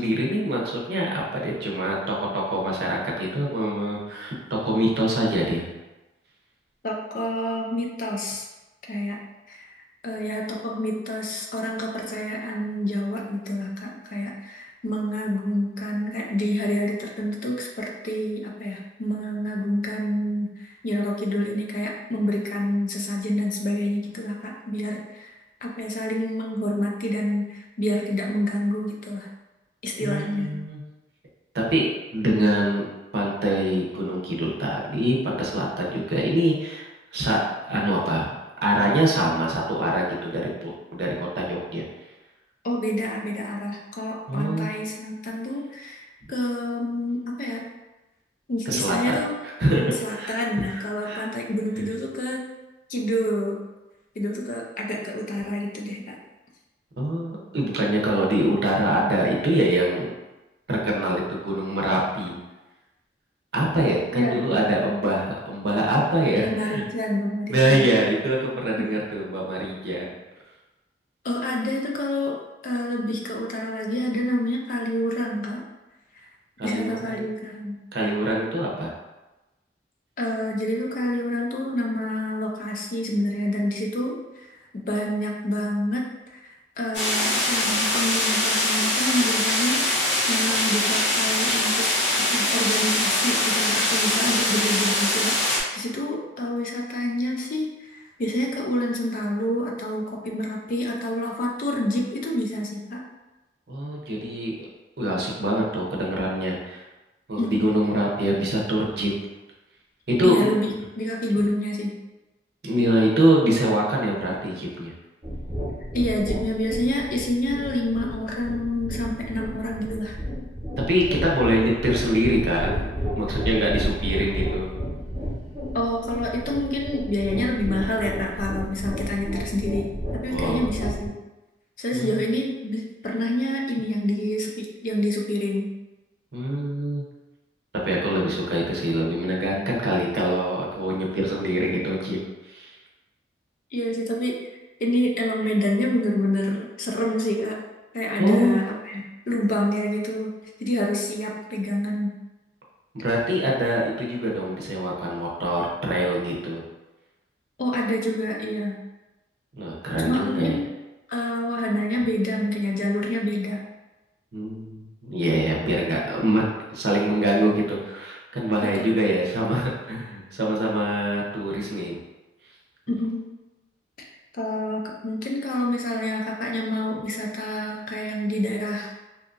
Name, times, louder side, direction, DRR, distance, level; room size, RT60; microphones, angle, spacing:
voice 1, 0.0-5.7 30.0-30.8 31.5-31.9 32.1-32.9 33.1-37.4 37.7-38.3 38.6-41.8 44.3-44.7 48.7-49.2 49.4-50.4 50.7-51.2 51.8-51.9 57.0-60.1 60.7-62.3 63.5-66.8 67.5-70.0 76.6-77.2 77.9-78.9 103.7-104.7 105.0-106.8 107.3-109.1 110.1-110.5 112.6-114.9 120.9-122.9 123.1-124.7 130.3-130.8 131.9-132.2 136.3-137.0 137.8-142.2 142.5-142.7 148.2-148.6 152.9-156.6 159.6-160.6 164.3-166.4 166.7-172.0, right 1 dB, 65° right, -2 dB, 0.6 m, -24 dB
voice 2, 6.8-8.4 8.9-9.2 9.5-9.7 10.0-25.3 25.6-29.3 29.8-30.5 42.6-47.6 48.5-49.3 50.0-52.5 52.9-53.6 54.2-56.2 64.1-64.6 66.4-67.9 68.8-68.9 71.2-72.4 72.6-75.6 76.1-76.3 76.6-77.8 80.2-84.2 84.7-86.1 86.3-86.4 86.8-89.8 90.3-91.9 92.2-103.0 107.4-107.8 110.2-111.9 115.9-120.2 125.7-129.9 130.1-131.1 131.8-135.7 143.7-144.4 144.8-147.6 147.9-150.3 150.6-152.1 157.6-158.8 160.0-160.7 161.1-163.6 168.8-169.0 172.9-173.2 174.0-174.1 174.3-178.9, left 1 dB, 50° left, 0 dB, 0.4 m, -27 dB
sound 1, 86.9-95.6, left 1 dB, 85° left, 0.9 m, -23 dB
sound 2, 115.2-131.1, equal, 30° right, 0.9 m, -31 dB
2.7 x 2.4 x 2.4 m, 1.0 s
head